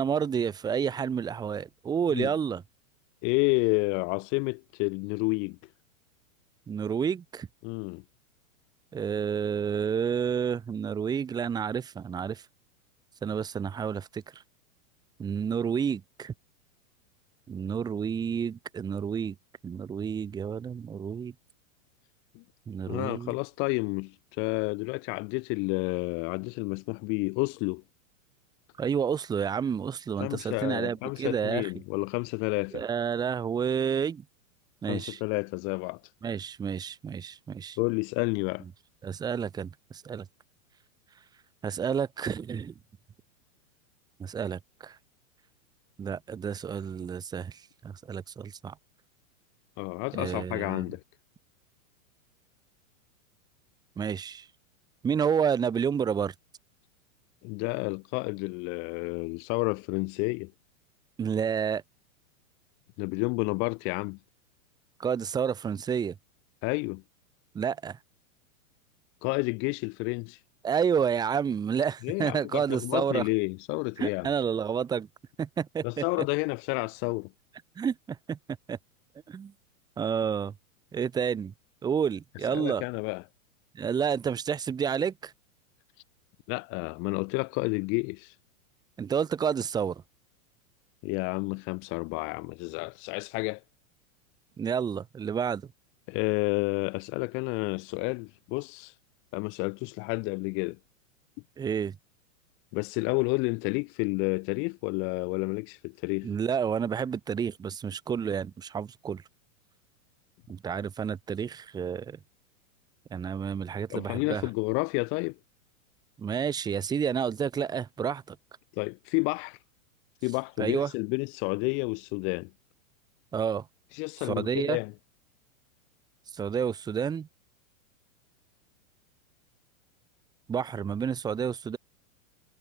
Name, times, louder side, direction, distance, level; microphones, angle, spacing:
voice 1, 0.0-2.6 6.7-7.5 8.9-12.4 13.2-14.2 15.2-16.3 17.5-19.4 19.6-21.3 22.7-23.3 28.8-31.7 32.7-34.2 34.8-35.2 36.2-37.8 39.0-40.3 41.6-42.7 44.2-45.0 46.0-48.7 50.1-50.9 54.0-54.5 55.0-56.3 61.2-61.8 65.0-66.1 67.5-68.0 70.6-73.3 74.0-75.1 75.4-76.0 77.8-78.4 78.7-78.8 79.3-79.5 80.0-80.5 80.9-81.5 81.8-82.8 83.7-85.3 89.0-90.0 94.6-95.6 101.6-102.0 106.2-109.2 110.5-112.2 113.1-114.5 116.2-118.4 120.6-120.9 123.3-123.7 124.3-124.8 126.3-127.3 130.5-131.8, right 7 dB, 10° right, 1.8 m, -30 dB
voice 2, 3.2-5.6 7.6-8.0 22.3-22.4 22.9-27.8 30.2-32.8 34.9-36.0 37.8-38.6 49.8-51.0 57.4-60.5 63.0-64.2 66.6-67.0 69.2-70.4 72.0-74.3 75.8-77.3 82.5-83.2 86.5-88.3 91.0-93.6 96.1-98.9 99.3-100.8 102.7-106.3 113.9-115.3 118.8-119.6 120.2-122.5 123.9-124.9, left 30 dB, 30° left, 2.9 m, -30 dB
supercardioid pair, 170°, 42 cm